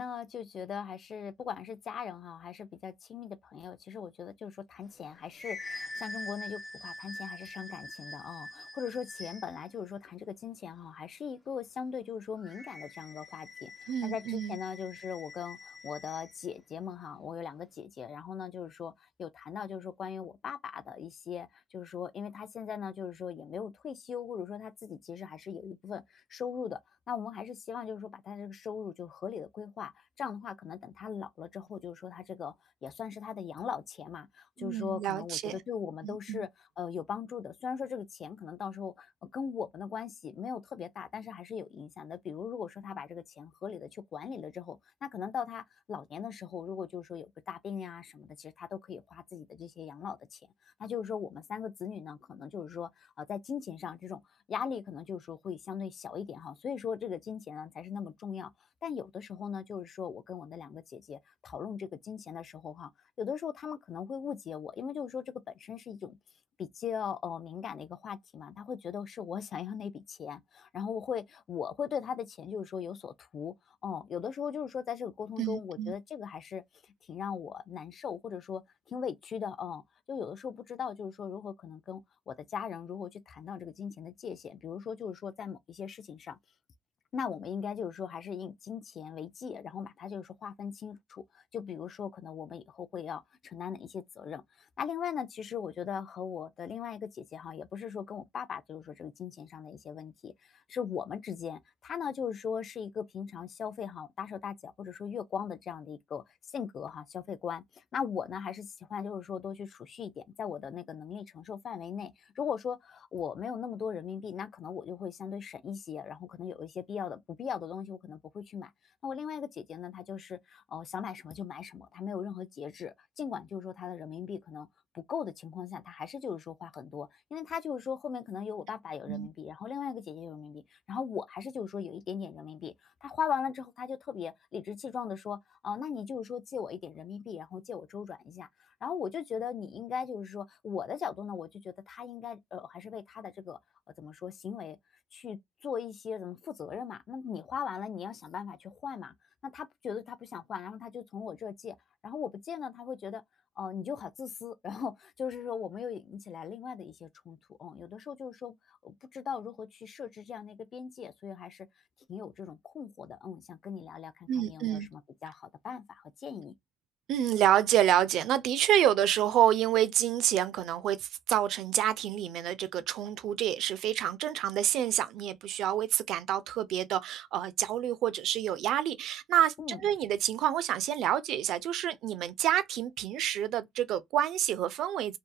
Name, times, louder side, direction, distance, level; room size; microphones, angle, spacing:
voice 1, 0.0-18.9 19.2-21.5 21.7-26.8 27.1-29.9 30.2-32.5 32.8-36.5 36.8-50.4 50.8-54.2 54.5-58.5 58.8-62.9 63.2-66.2 66.6-73.5 73.8-76.6 77.1-78.6 78.9-79.8 80.1-82.0 82.3-86.4 87.1-106.2 106.5-118.7 119.0-124.7 124.9-132.7 133.0-138.5 138.8-143.6 144.0-144.8 145.1-149.1 149.4-151.8 152.0-153.2 153.6-161.7 162.1-166.5 179.6-179.8, left 7 dB, 60° left, 0.4 m, -39 dB
sound 1, 4.9-9.7 12.4-16.4, left 2 dB, 15° left, 1.0 m, -45 dB
voice 2, 13.9-14.6 34.6-35.6 36.0-36.5 75.4-75.9 129.1-129.3 164.3-164.9 167.1-185.2, right 11 dB, 85° right, 0.3 m, -28 dB
2.7 x 2.4 x 2.2 m
cardioid pair, 90°, 0 cm